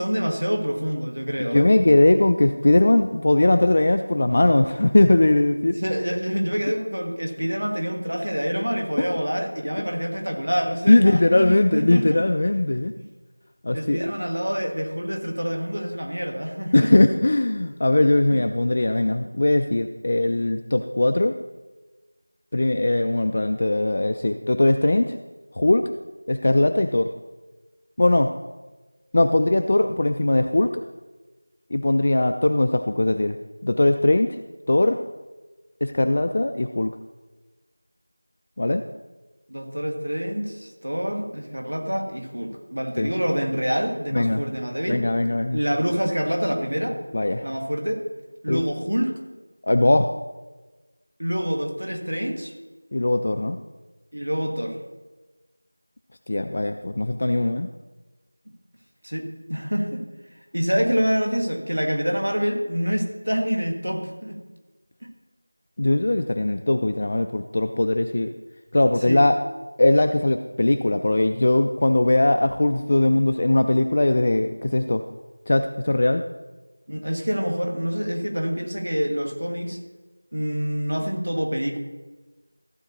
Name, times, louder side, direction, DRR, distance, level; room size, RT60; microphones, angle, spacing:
voice 1, 0.0-1.7 5.8-12.3 13.0-13.1 13.7-16.9 39.5-45.1 45.5-47.0 47.4-48.0 48.4-49.2 51.2-52.5 54.1-54.8 59.0-60.1 60.5-64.4 65.0-65.1 69.0-69.2 76.9-79.8 80.3-81.8, equal, 85° right, 2 dB, 2.0 m, -26 dB
voice 2, 1.5-5.8 9.0-9.1 9.8-9.9 10.9-12.9 13.6-14.1 16.7-21.4 22.5-25.2 25.5-25.8 26.3-27.1 28.0-28.3 29.1-30.8 31.7-33.4 33.6-34.4 34.7-35.0 35.8-36.9 38.6-38.8 43.0-43.1 44.1-44.4 44.9-45.6 47.1-47.5 48.5-48.6 49.6-50.1 52.9-53.6 56.3-57.7 65.8-68.3 68.7-69.4 69.8-75.0 75.5-76.2, left 2 dB, 25° left, 7 dB, 0.3 m, -20 dB
14.5 x 8.5 x 2.9 m, 1.2 s
figure-of-eight pair, 175°, 0 cm